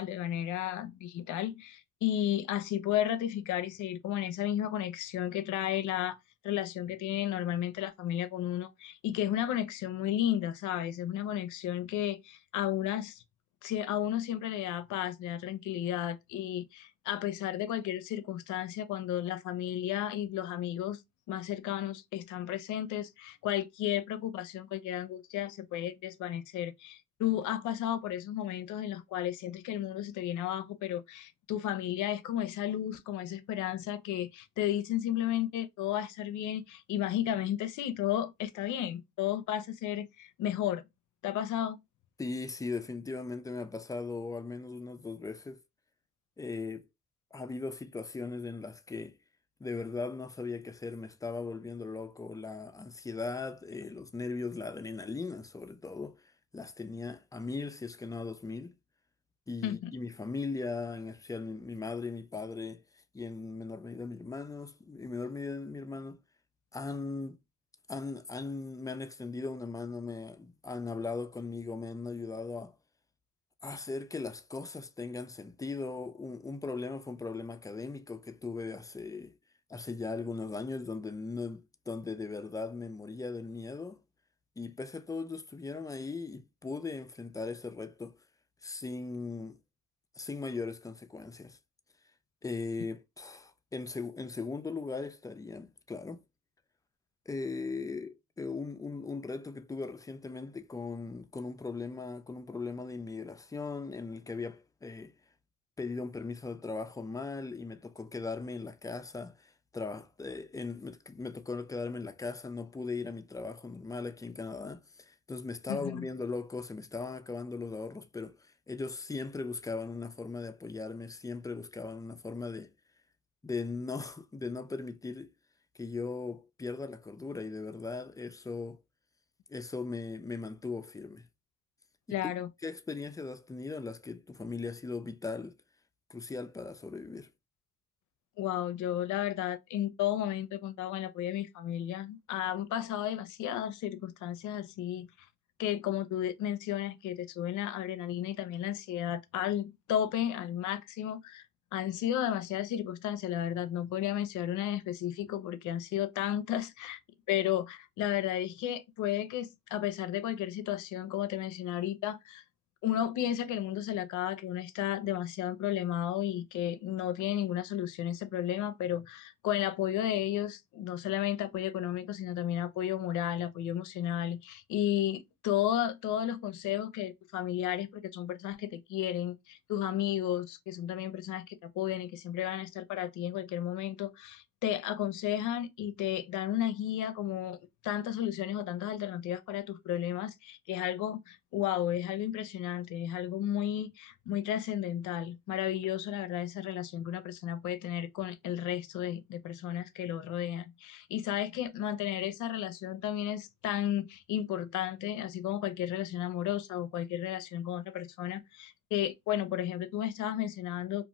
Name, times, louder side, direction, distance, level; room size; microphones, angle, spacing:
voice 1, 0.0-6.2 6.4-13.2 13.6-21.0 21.3-40.8 41.2-41.8 59.6-59.9 115.7-116.1 132.1-132.5 138.4-145.1 145.6-151.4 151.7-157.0 157.3-162.4 162.8-211.0, left 11 dB, 80° left, 0.5 m, -33 dB
voice 2, 42.2-45.6 46.4-46.8 47.3-49.2 49.6-56.2 56.5-58.7 59.5-62.8 63.1-66.2 66.7-67.4 67.9-72.7 73.6-79.3 79.7-84.0 84.6-88.2 88.6-89.6 90.2-91.6 92.4-96.2 97.3-105.1 105.8-122.7 123.4-125.3 125.8-128.8 129.5-131.2 132.1-132.3 132.6-135.6 136.1-137.3, left 4 dB, 10° left, 0.3 m, -38 dB
2.4 x 2.4 x 2.9 m
cardioid pair, 90°, 30 cm